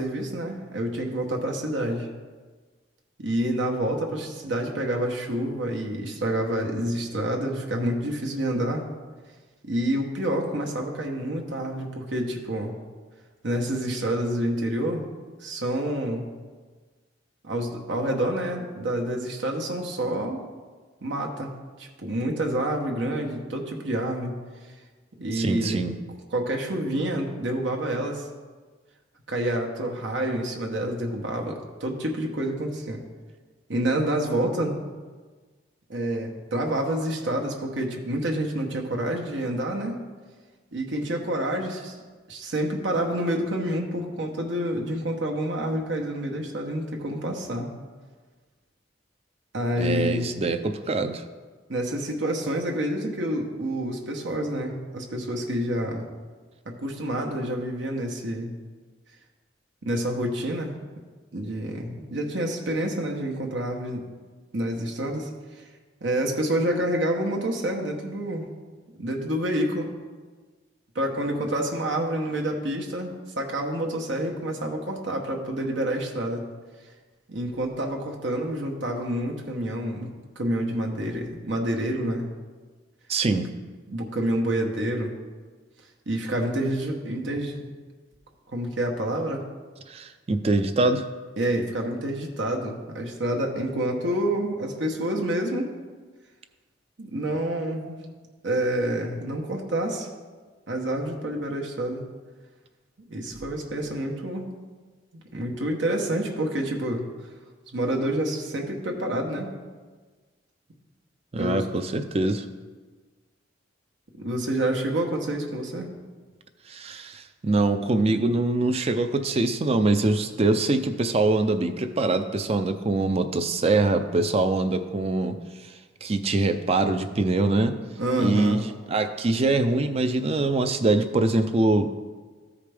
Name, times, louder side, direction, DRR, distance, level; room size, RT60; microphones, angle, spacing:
voice 1, 0.0-2.1 3.2-8.9 9.6-12.7 13.4-15.1 15.4-16.2 17.4-20.5 21.0-21.5 21.8-24.3 25.2-25.9 26.3-28.3 29.3-33.0 33.7-34.8 35.9-40.0 40.7-42.0 42.3-47.7 49.5-50.4 51.7-56.1 56.6-58.5 59.8-60.7 61.3-64.0 64.5-65.3 66.0-68.5 69.0-69.9 70.9-76.4 77.3-80.1 80.4-82.3 83.9-85.1 86.1-87.6 88.5-89.4 91.4-95.7 97.0-98.0 98.4-100.1 100.7-102.0 103.0-104.5 105.1-107.0 107.7-109.6 111.4-111.7 114.2-115.9 118.1-118.2 128.0-128.6, right 1 dB, 75° right, 0 dB, 1.1 m, -28 dB
voice 2, 25.3-25.9 49.8-51.2 83.1-83.5 89.9-91.1 111.3-112.5 116.7-125.7 126.0-127.7 128.2-132.1, right 2 dB, 35° right, 8 dB, 0.4 m, -24 dB
14.0 x 5.0 x 3.4 m, 1.4 s
head